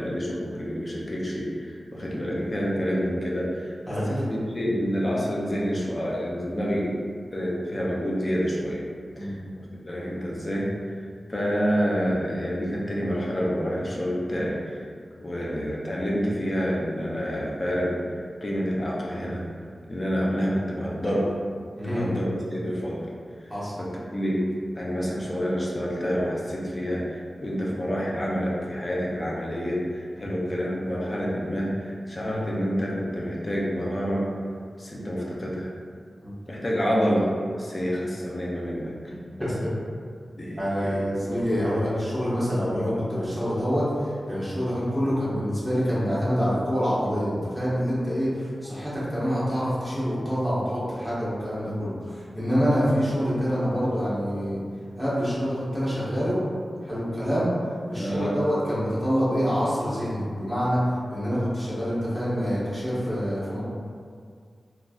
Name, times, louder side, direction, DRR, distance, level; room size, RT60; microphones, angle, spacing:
voice 1, 0.0-7.0 7.3-8.9 9.2-10.8 11.3-14.9 15.2-18.0 18.4-19.5 19.9-21.3 21.8-23.1 23.8-34.3 34.8-35.7 36.5-38.9 39.4-39.5 40.4-41.0 41.3-41.5 57.9-58.4, equal, 30° left, -4 dB, 0.5 m, -28 dB
voice 2, 21.7-22.1 23.5-23.7 30.2-30.3 36.2-36.3 39.1-39.7 40.6-43.9 44.3-54.6 55.0-56.4 56.8-57.5 57.9-60.8 61.1-63.6, equal, 5° left, -10 dB, 0.9 m, -26 dB
3.1 x 2.4 x 2.3 m, 2.1 s
wide cardioid pair, 125°, 0 cm